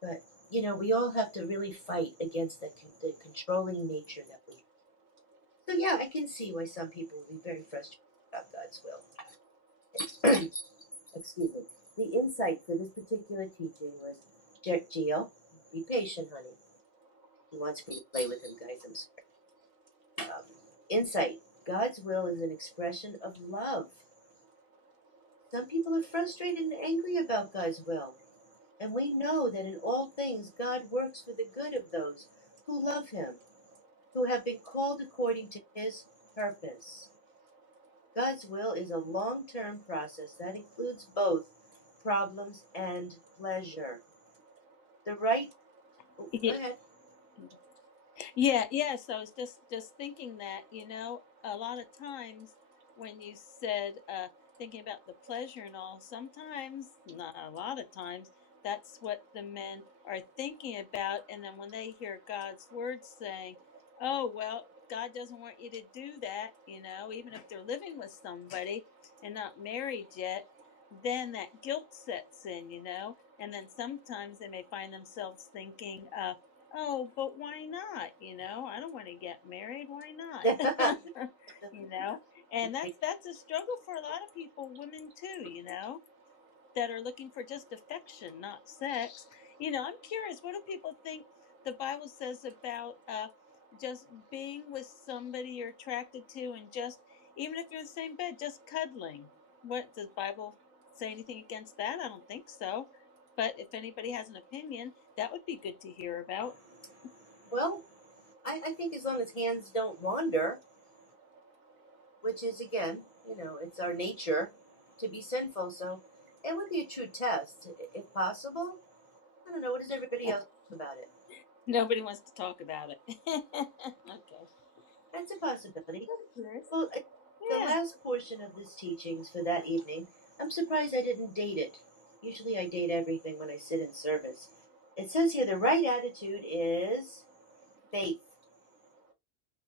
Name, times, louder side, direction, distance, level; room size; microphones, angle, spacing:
voice 1, 0.5-4.6 5.7-7.9 8.3-9.3 9.9-10.6 11.1-11.7 12.0-14.2 14.6-15.3 15.7-16.5 17.5-19.0 20.2-20.5 20.9-21.4 21.7-23.9 25.5-28.1 28.8-32.2 32.7-33.4 34.1-36.0 36.4-37.1 38.2-41.4 42.0-44.0 45.1-45.5 46.2-46.7 80.4-80.9 107.4-107.8 108.4-110.6 112.2-114.5 115.0-116.0 116.4-118.8 119.5-120.4 120.8-121.1 125.1-126.0 126.7-127.0 127.5-130.1 130.4-131.8 132.2-134.5 135.0-137.2 137.9-138.2, right 1 dB, 35° left, 0.6 m, -33 dB
voice 2, 8.9-9.5 10.9-11.0 14.3-14.6 17.0-17.6 19.6-19.7 20.0-20.2 20.8-20.9 24.3-25.5 28.4-28.8 32.6-32.7 33.7-34.2 37.0-38.2 40.7-40.8 41.9-42.1 44.1-45.1 45.9-46.3 47.1-48.2 50.6-51.3 52.2-53.6 54.7-54.9 55.9-56.5 57.3-57.4 58.5-58.7 59.8-60.0 62.2-62.5 63.7-64.0 65.7-66.2 66.9-67.2 68.2-68.5 69.3-69.4 70.9-71.1 73.5-73.8 74.7-74.8 75.8-75.9 79.1-79.3 79.8-80.4 81.7-81.9 84.7-84.9 85.1-85.5 85.8-85.9 86.4-86.8 88.5-88.8 91.4-91.7 93.7-93.8 94.4-94.8 99.5-99.7 100.9-101.0 102.5-102.6 103.3-103.4 104.7-105.2 107.0-107.6 108.2-108.5 111.0-112.3 113.3-113.8 114.9-115.1 116.1-116.5 117.9-118.2 119.1-119.6 120.9-121.7 124.4-125.2 128.6-128.9 130.3-130.4 132.1-132.5 133.6-133.7 134.7-135.0 137.5-137.9 138.6-139.1, right 3 dB, 85° right, 1.7 m, -61 dB
voice 3, 48.2-52.5 53.0-54.3 54.6-58.3 58.6-63.6 64.0-68.8 69.2-70.4 70.9-76.4 76.7-82.2 82.5-86.0 86.7-91.2 91.6-93.3 93.7-97.0 97.4-99.3 99.6-100.5 101.0-102.9 103.4-106.5 107.0-107.1 119.9-120.0 120.2-120.4 121.3-124.5 126.1-126.6 127.4-127.8, left 8 dB, 80° left, 1.1 m, -38 dB
5.3 x 2.4 x 2.7 m
omnidirectional pair, 1.4 m